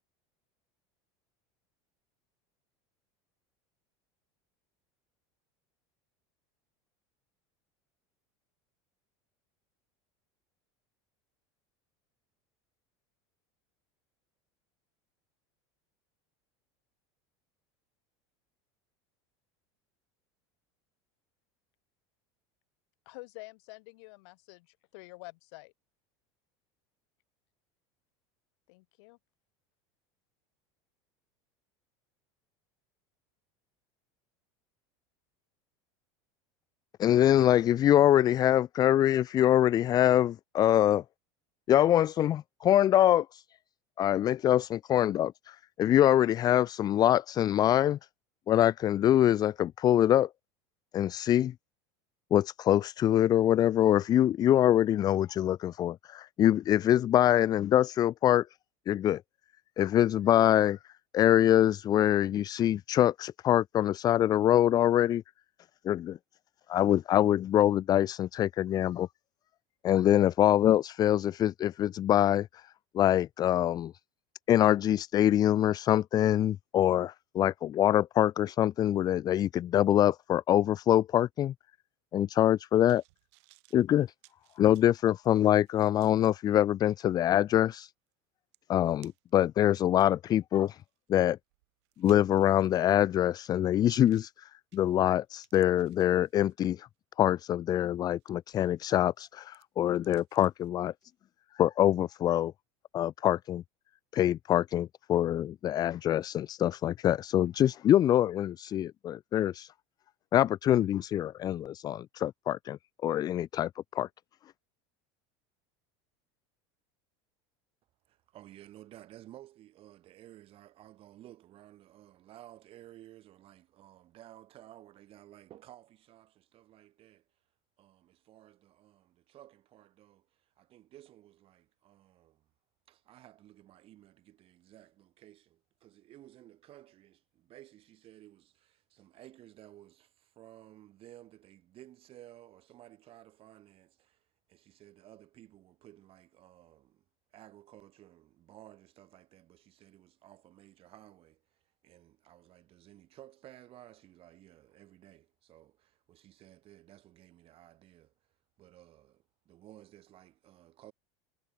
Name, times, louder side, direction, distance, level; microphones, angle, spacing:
voice 1, 23.1-25.7 28.7-29.2, left 25 dB, 70° left, 3.9 m, -48 dB
voice 2, 37.0-41.0 41.7-43.4 44.0-48.0 48.5-50.3 50.9-51.5 52.3-58.5 58.9-59.2 59.8-60.8 61.1-65.2 65.8-66.2 66.7-69.1 69.8-72.6 72.9-73.9 74.5-81.5 82.1-83.0 83.7-84.1 84.6-87.9 88.7-90.8 91.1-91.4 92.0-96.9 97.2-100.9 101.6-102.5 102.9-103.6 104.1-109.7 110.3-113.7 113.9-114.1, left 11 dB, 25° left, 0.4 m, -24 dB
sound 1, 82.4-86.3 86.8-86.9 88.1-88.2 88.5-89.4 89.9-93.0 94.1-94.4 94.7-95.1 95.4-96.7 97.2-97.5 97.9-98.8 99.2-100.7 101.0-101.1, right 26 dB, 70° right, 7.8 m, -64 dB
voice 3, 118.1-127.3 127.8-132.5 132.9-147.0 147.3-158.1 158.6-160.9, right 14 dB, 40° right, 4.9 m, -55 dB
supercardioid pair, 145°, 15 cm